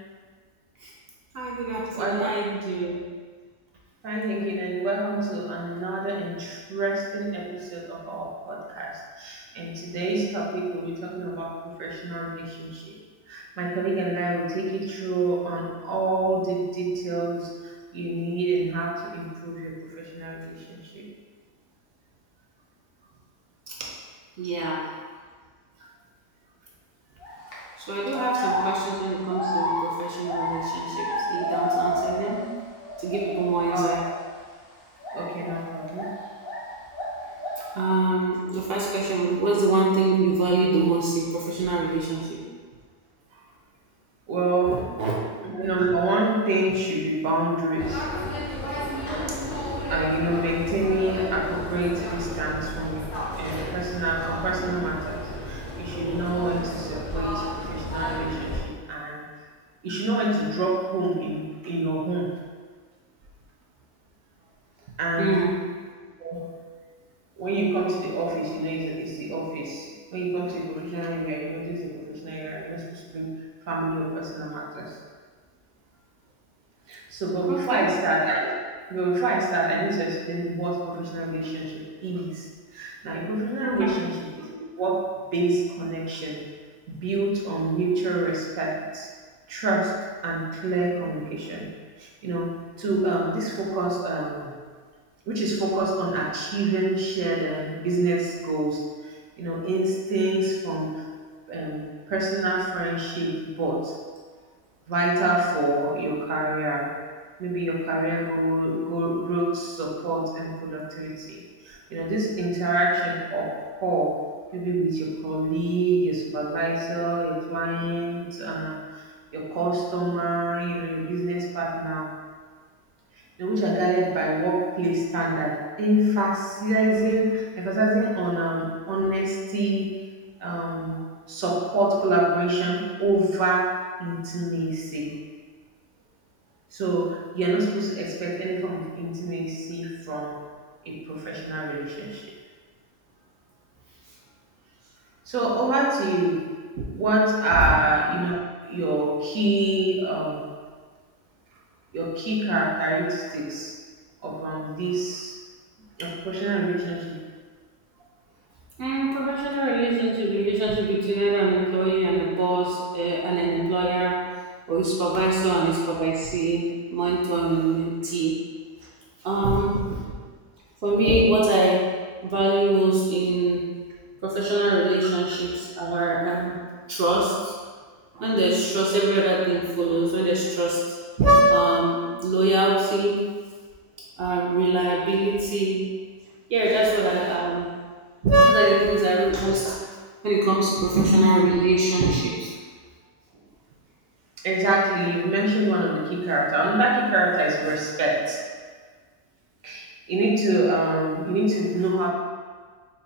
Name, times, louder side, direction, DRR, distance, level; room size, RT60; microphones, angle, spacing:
voice 1, 1.3-3.0 24.4-24.9 27.9-32.5 33.0-34.0 37.7-42.4 44.7-45.2 65.2-65.5 77.5-77.9 83.6-83.9 147.5-147.7 158.8-164.2 164.7-166.6 166.9-168.3 169.2-170.0 170.8-171.8 172.2-173.6 174.2-176.6 176.9-177.5 178.1-180.8 181.2-183.1 184.2-185.9 186.5-187.7 188.2-189.8 190.2-192.5, right 2 dB, 60° right, -3 dB, 0.6 m, -23 dB
voice 2, 1.9-2.3 4.0-12.8 13.3-17.5 17.9-21.1 23.8-23.9 28.4-28.5 33.7-34.0 35.1-36.1 44.3-44.8 45.4-48.1 49.9-53.1 53.3-55.2 55.5-59.2 59.8-62.3 65.0-65.4 66.2-66.5 67.4-73.3 73.7-74.9 76.9-78.5 78.9-82.4 82.7-84.4 84.8-85.0 85.3-86.4 86.9-89.1 89.5-90.0 90.2-91.7 92.0-94.5 95.3-98.8 99.4-101.1 101.5-103.9 104.9-106.9 107.4-114.2 114.5-119.0 119.3-122.1 123.4-129.9 130.4-131.0 131.3-135.1 136.7-140.4 140.9-142.2 145.3-146.6 146.9-148.4 148.7-150.5 151.9-153.7 154.2-155.3 156.0-157.2 194.4-198.4 199.6-202.1, right 2 dB, 80° right, -2 dB, 1.1 m, -26 dB
sound 1, 27.2-27.5 28.1-32.5 32.8-33.5 34.0-34.2 35.0-36.7 36.9-37.7, equal, 50° left, 1.0 m, -29 dB
sound 2, 47.8-58.6, equal, 35° left, 0.6 m, -32 dB
4.0 x 2.2 x 3.9 m, 1.5 s
omnidirectional pair, 1.4 m